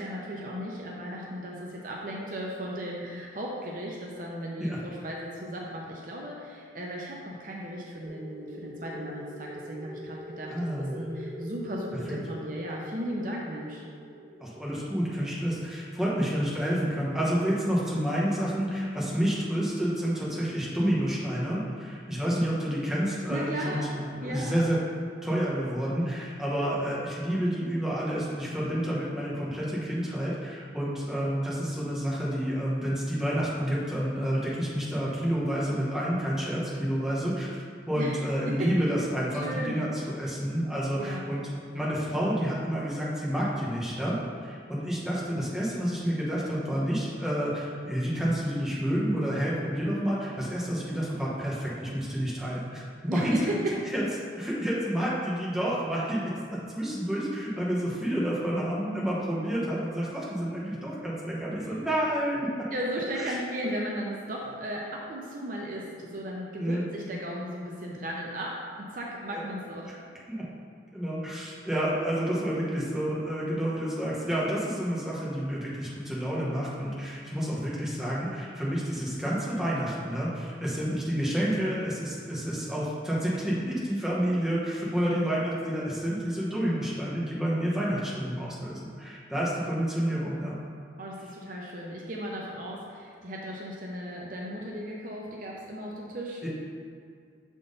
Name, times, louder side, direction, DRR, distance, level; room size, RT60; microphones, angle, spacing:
voice 1, 0.0-13.8 23.3-24.0 24.2-24.6 37.9-38.1 38.5-38.8 39.3-39.9 41.0-41.3 53.1-53.9 62.7-69.9 91.0-96.5, equal, 45° right, -2 dB, 0.6 m, -36 dB
sound 1, 8.0-16.4, equal, 30° right, 1.1 m, -44 dB
voice 2, 10.5-11.0 12.1-12.2 14.4-23.8 24.0-24.8 25.2-37.6 37.9-41.5 41.7-52.8 53.1-53.3 53.9-54.0 54.4-62.7 63.6-63.7 66.6-66.8 69.3-69.4 69.9-70.0 70.3-70.4 70.9-90.6 96.4-96.5, equal, 5° right, -7 dB, 1.1 m, -29 dB
6.8 x 3.7 x 3.9 m, 2.3 s
head